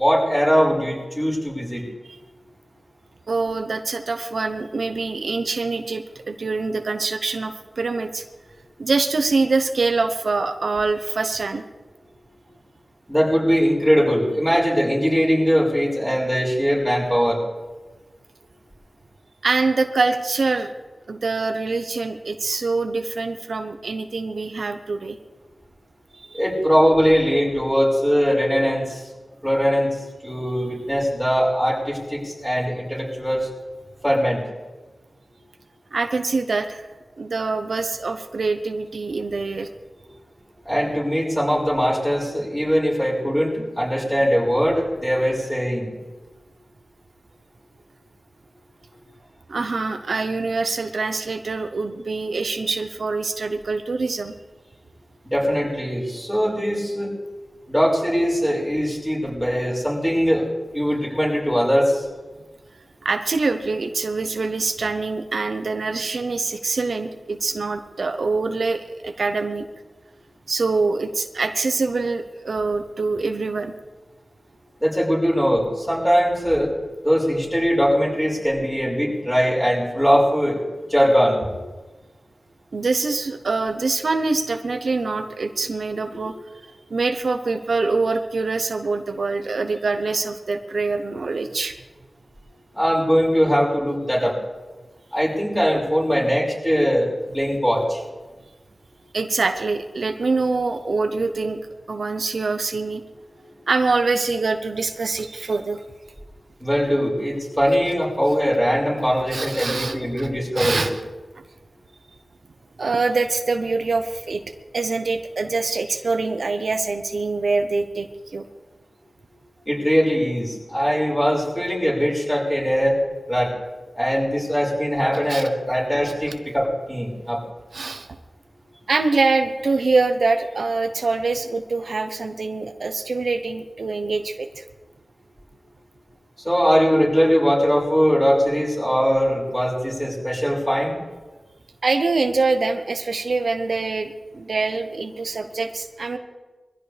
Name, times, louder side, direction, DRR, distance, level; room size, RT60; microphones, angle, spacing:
voice 1, 0.0-1.8 13.1-17.4 26.3-29.0 29.4-29.9 30.2-33.5 34.0-34.4 40.7-45.9 55.2-57.1 57.7-60.5 60.7-62.0 74.8-76.7 77.0-80.6 80.9-81.5 86.1-86.2 92.7-94.3 95.1-98.0 106.6-110.8 119.7-123.0 123.3-123.5 124.0-127.4 136.4-140.9, equal, 10° left, -4 dB, 5.5 m, -21 dB
voice 2, 3.3-8.2 8.8-11.6 19.4-20.7 21.1-25.2 26.3-26.4 35.9-36.8 37.2-39.7 49.5-54.3 63.0-69.6 70.5-73.7 82.7-86.3 86.9-91.8 99.1-101.6 101.9-103.0 103.7-105.8 109.3-110.3 110.5-110.9 112.8-114.4 114.7-118.5 125.1-125.4 127.7-128.1 128.9-134.6 141.8-146.2, right 3 dB, 90° right, 7 dB, 0.9 m, -24 dB
22.0 x 15.0 x 3.4 m, 1.2 s
wide cardioid pair, 60°, 0 cm